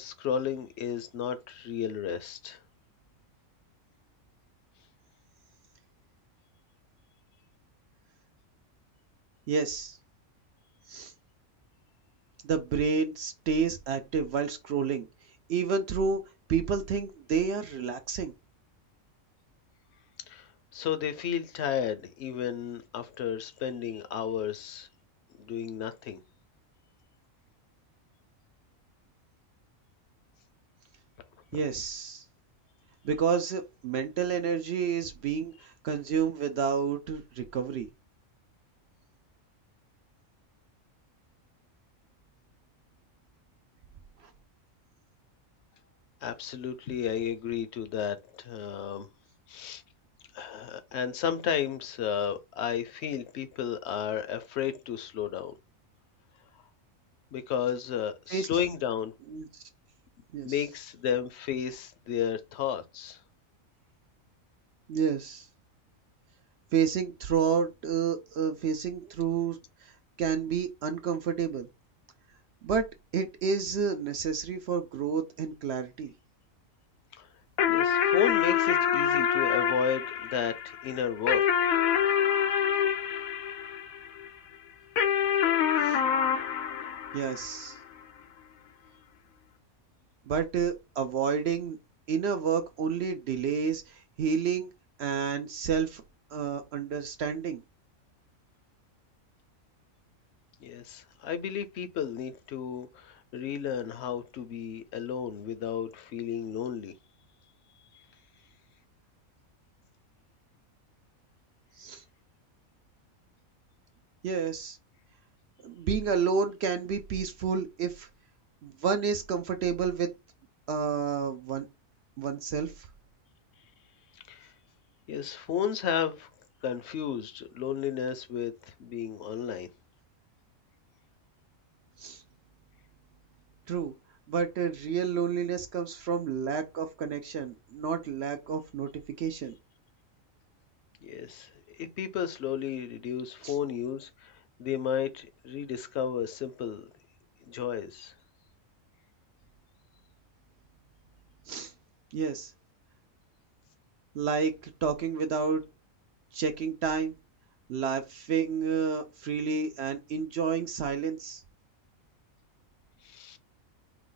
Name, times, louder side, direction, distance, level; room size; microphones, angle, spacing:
voice 1, 0.0-2.6 20.3-24.9 25.4-26.2 46.2-49.1 49.5-49.8 50.3-55.5 57.3-59.1 60.4-63.2 77.1-77.3 77.7-81.4 100.6-106.9 124.3-124.5 125.1-126.3 126.6-129.7 141.0-146.9 147.5-148.1 163.0-163.4, left 8 dB, 60° left, 0.8 m, -33 dB
voice 2, 9.5-10.0 10.9-11.1 12.4-15.1 15.5-16.2 16.5-18.3 31.5-32.2 33.0-37.9 44.2-44.3 58.3-58.5 59.3-59.6 60.3-60.5 64.9-65.5 66.7-69.9 70.2-71.7 72.6-72.9 73.1-76.1 85.8-86.0 87.1-87.8 90.3-91.8 92.1-94.7 95.0-96.0 96.3-97.6 111.8-112.0 114.2-114.8 115.6-118.1 118.6-120.1 120.7-121.7 122.2-122.9 132.0-132.2 133.7-133.9 134.3-139.5 143.4-143.5 151.5-151.7 152.1-152.5 154.1-155.6 156.3-157.1 157.7-161.4, right 6 dB, 65° right, 0.7 m, -30 dB
sound 1, 77.6-84.3 85.0-87.8, left 8 dB, 90° left, 1.1 m, -26 dB
4.8 x 2.4 x 3.8 m
omnidirectional pair, 1.4 m